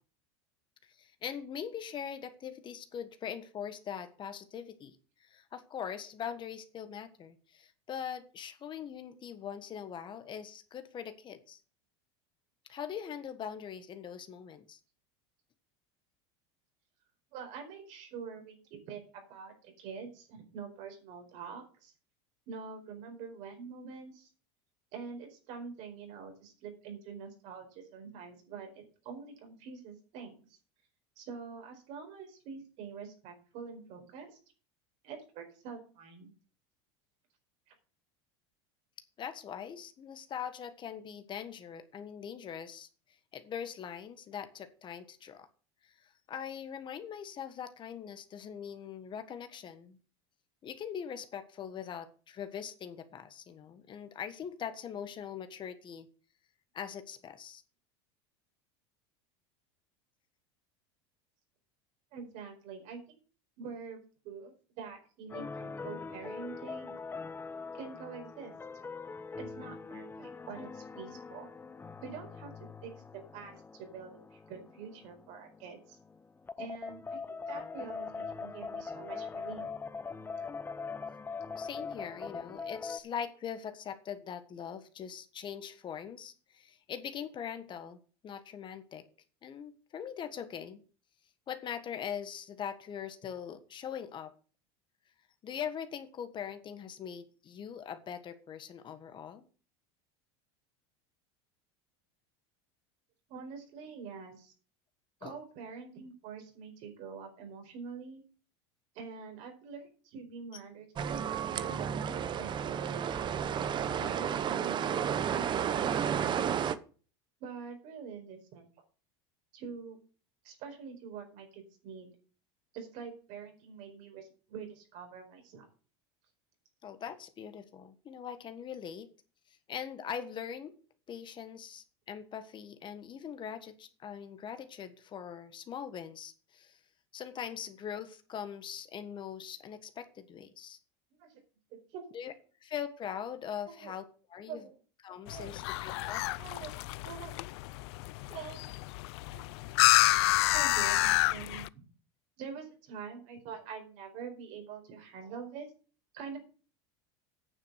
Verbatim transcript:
And maybe shared activities could reinforce that positivity. Of course, boundaries still matter, but showing unity once in a while is good for the kids. How do you handle boundaries in those moments? Well, I make sure we keep it about the kids, no personal talks, no remember when moments. And it's tempting, you know, to slip into nostalgia sometimes, but it only confuses things. So as long as we stay respectful and focused, it works out fine. That's wise. Nostalgia can be dangerous. I mean, dangerous. It blurs lines that took time to draw. I remind myself that kindness doesn't mean reconnection. You can be respectful without revisiting the past, you know, and I think that's emotional maturity as its best. Exactly. I think we're proof that healing and co-parenting can coexist. It's not perfect, but it's peaceful. We don't have to fix the past to build a good future for our kids. And I think that realization gave me so much relief. Same here, you know, it's like we've accepted that love just changed forms. It became parental, not romantic, and for me, that's okay. What matter is that we're still showing up. Do you ever think co parenting has made you a better person overall? Honestly, yes. Co-parenting forced me to grow up emotionally, and I've learned to be more understanding and adaptable. But really listen to, especially to what my kids need. It's like parenting made me res- rediscover myself. Well, that's beautiful. You know, I can relate. And I've learned patience, empathy, and even gratitude, I mean, gratitude for small wins. Sometimes growth comes in most unexpected ways. Do you ever feel proud of how far you've come since the podcast? I did actually. There was a time I thought I'd never be able to handle this kind of.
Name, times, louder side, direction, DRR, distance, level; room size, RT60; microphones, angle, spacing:
voice 1, 0.8-11.6 12.7-14.8 39.2-42.9 43.3-45.5 45.8-50.0 50.6-56.1 56.7-57.6 81.6-88.0 88.2-89.0 89.4-90.8 91.5-94.3 95.4-99.4 105.2-105.3 110.5-110.6 126.8-129.1 129.7-130.7 131.1-136.8 137.1-140.8 142.1-142.3 142.6-144.0 144.3-144.6 145.0-146.2, left 8 dB, 35° left, 9 dB, 1.5 m, -42 dB
voice 2, 17.3-21.9 22.5-24.3 24.9-30.6 31.2-34.4 35.0-36.3 62.1-63.2 63.6-64.0 64.2-67.0 67.7-68.6 69.4-71.5 72.0-76.0 76.6-79.6 103.3-104.5 105.2-108.2 108.9-113.2 114.0-116.5 117.4-118.6 119.5-120.0 120.4-122.1 122.7-125.7 141.2-141.4 141.7-142.0 143.6-143.9 144.5-144.8 145.3-145.5 146.4-146.7 147.0-147.3 148.3-148.7 149.3-149.5 150.4-151.8 152.4-155.7 156.1-156.4, right 6 dB, 60° right, 4 dB, 4.7 m, -45 dB
sound 1, 65.3-83.0, left 4 dB, 15° left, 0.7 m, -42 dB
sound 2, 111.0-116.7, right 8 dB, 35° right, 0.9 m, -32 dB
Seagull Calls, 145.3-151.7, left 21 dB, 75° left, 0.5 m, -29 dB
9.4 x 7.1 x 6.6 m, 0.38 s
supercardioid pair, 115°, 14 cm